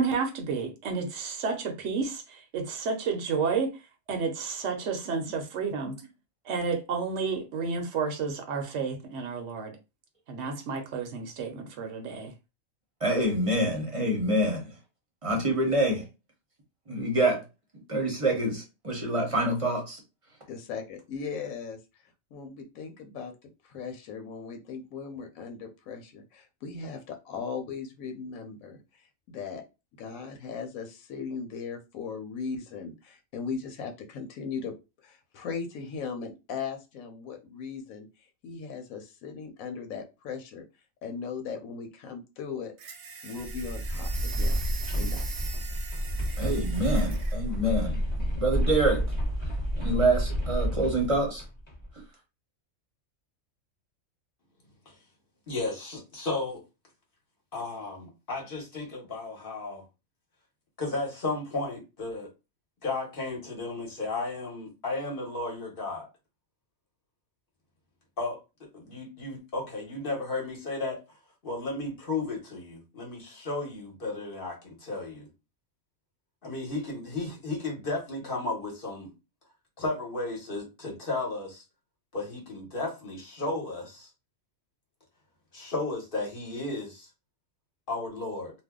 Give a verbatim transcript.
have to be. And it's such a peace, it's such a joy, and it's such a sense of freedom. And it only reinforces our faith in our Lord. And that's my closing statement for today. Amen. Amen. Auntie Renee, you got thirty seconds. What's your final thoughts? A second. Yes. When we think about the pressure, when we think when we're under pressure, we have to always remember that God has us sitting there for a reason. And we just have to continue to pray to him and ask him what reason he has us sitting under that pressure, and know that when we come through it, we'll be on top of him. Amen. Amen. Amen. Brother Derek, any last uh, closing thoughts? Yes. So um, I just think about how, because at some point the God came to them and said, I am I am the Lord your God. Oh, you you okay, you never heard me say that? Well, let me prove it to you. Let me show you better than I can tell you. I mean, he can he he can definitely come up with some clever ways to, to tell us, but he can definitely show us, show us that he is our Lord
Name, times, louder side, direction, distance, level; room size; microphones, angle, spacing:
voice 1, 0.0-6.0 6.4-9.8 10.3-12.3, right 5 dB, 65° right, 0.9 m, -31 dB
voice 2, 13.0-14.7 15.2-16.1 16.9-17.4 17.9-20.0 46.4-48.0 48.3-49.1 49.8-51.4, right 1 dB, 30° right, 0.8 m, -26 dB
voice 3, 20.5-21.8 22.3-23.3 23.6-28.8 29.3-29.6 30.0-34.7 35.0-38.1 38.4-40.6 41.0-42.7 43.2-44.6 44.9-45.2, left 5 dB, 85° left, 1.1 m, -38 dB
sound 1, 42.8-47.4, right 6 dB, 90° right, 1.0 m, -42 dB
sound 2, 43.4-51.9, equal, 25° left, 0.9 m, -30 dB
voice 4, 55.5-56.6 57.5-59.8 60.8-62.3 62.8-66.1 68.2-68.4 68.7-71.0 71.4-75.3 76.4-79.1 79.8-81.6 82.1-84.1 85.5-87.1 87.9-88.5, left 3 dB, 45° left, 1.2 m, -34 dB
2.6 x 2.2 x 3.6 m
omnidirectional pair, 1.4 m